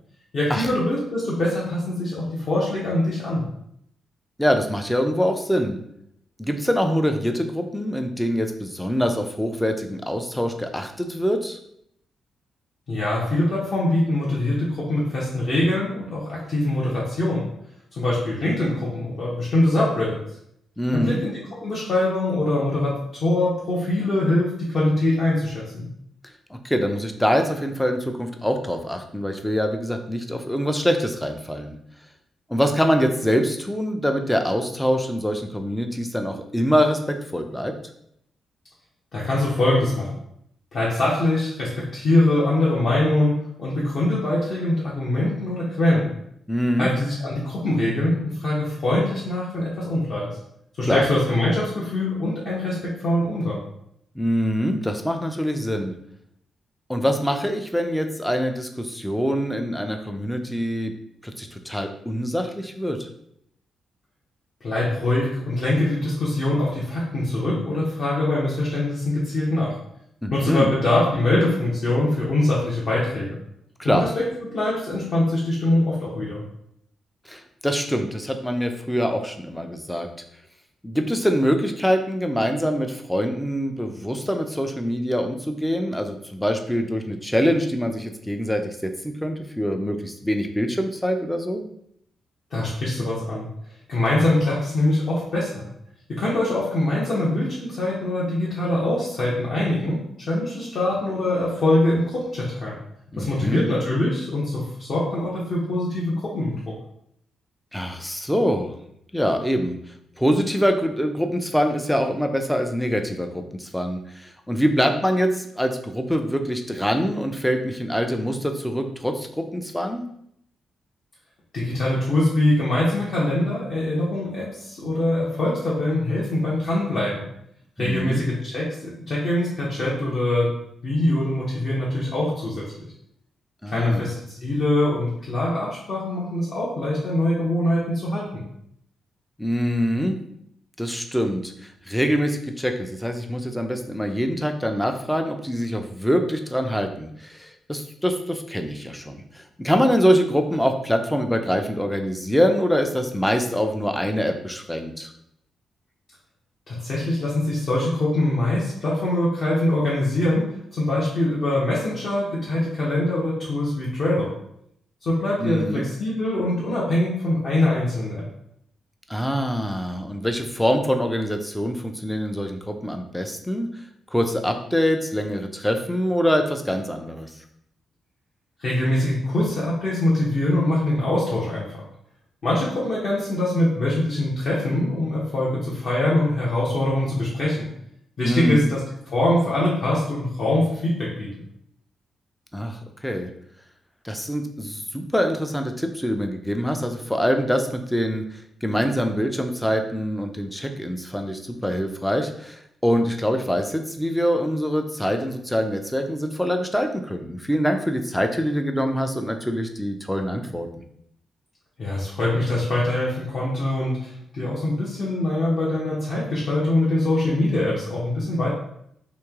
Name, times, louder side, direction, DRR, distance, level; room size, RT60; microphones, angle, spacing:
voice 1, 0.3-3.4 12.9-17.5 17.9-20.2 20.9-22.9 23.2-25.9 39.1-40.1 40.7-46.1 46.8-50.3 50.8-53.6 64.6-69.7 70.3-73.3 73.8-74.1 74.5-76.4 92.5-93.5 93.9-95.7 96.1-100.0 100.3-102.8 103.2-106.7 121.5-127.3 127.8-130.5 130.8-132.7 133.7-138.4 156.7-164.3 165.0-168.2 178.6-181.7 182.4-187.7 188.2-188.8 189.1-191.3 211.8-218.5, left 1 dB, 45° left, -6 dB, 0.8 m, -23 dB
voice 2, 4.4-5.8 6.4-11.6 20.8-21.2 26.5-31.8 32.5-37.0 37.3-37.7 46.5-46.9 50.9-51.0 54.2-55.9 56.9-60.9 61.2-63.0 70.2-70.7 73.8-74.1 77.3-80.1 80.8-91.6 103.1-103.7 107.7-108.7 109.1-109.8 110.2-120.0 127.8-128.2 133.6-134.1 139.4-140.2 140.8-155.1 165.4-165.9 169.1-173.7 174.1-177.3 188.2-188.7 192.5-193.3 194.0-210.7, equal, 5° left, 5 dB, 0.3 m, -24 dB
3.1 x 2.9 x 3.5 m, 0.73 s
wide cardioid pair, 165°, 0 cm